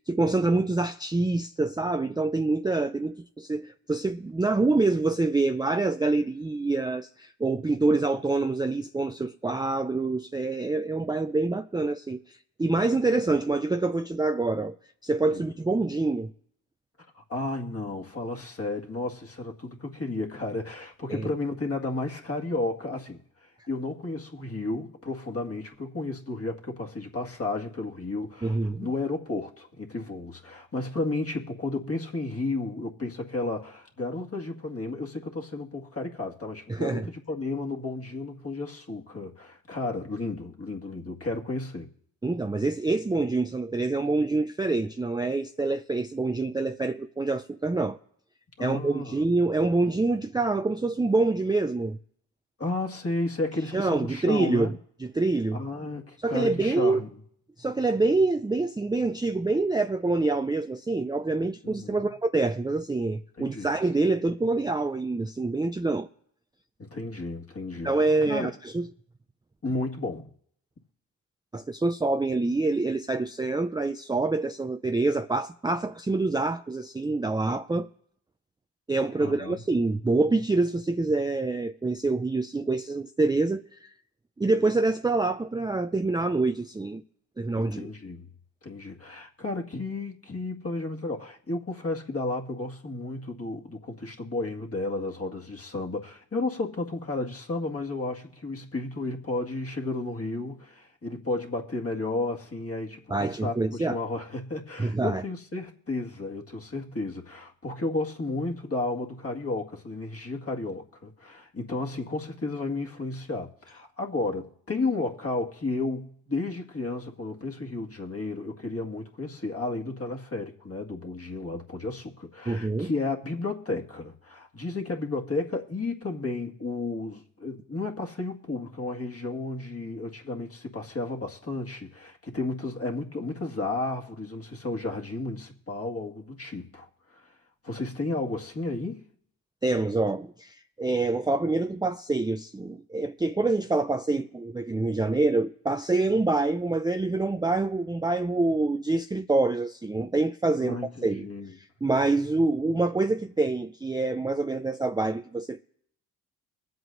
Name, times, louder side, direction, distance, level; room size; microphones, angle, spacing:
voice 1, 0.1-12.2 12.6-14.8 15.0-16.3 21.1-21.3 28.4-28.9 36.7-37.1 42.2-48.0 48.6-52.0 53.7-55.6 56.2-57.0 57.6-66.1 67.8-68.9 71.5-77.9 78.9-83.9 84.4-87.0 87.4-87.9 103.1-104.0 104.8-105.2 122.5-122.9 139.6-151.3 151.8-155.6, right 3 dB, 10° right, 0.5 m, -26 dB
voice 2, 17.2-23.2 23.7-41.9 48.6-49.2 52.6-54.7 55.5-57.1 61.6-62.0 63.4-63.7 66.8-68.5 69.6-70.3 79.2-79.6 87.6-88.3 88.6-137.2 137.6-139.0 150.6-151.5, left 2 dB, 35° left, 2.0 m, -33 dB
23.5 x 7.9 x 2.6 m
hypercardioid pair, 45°, 43 cm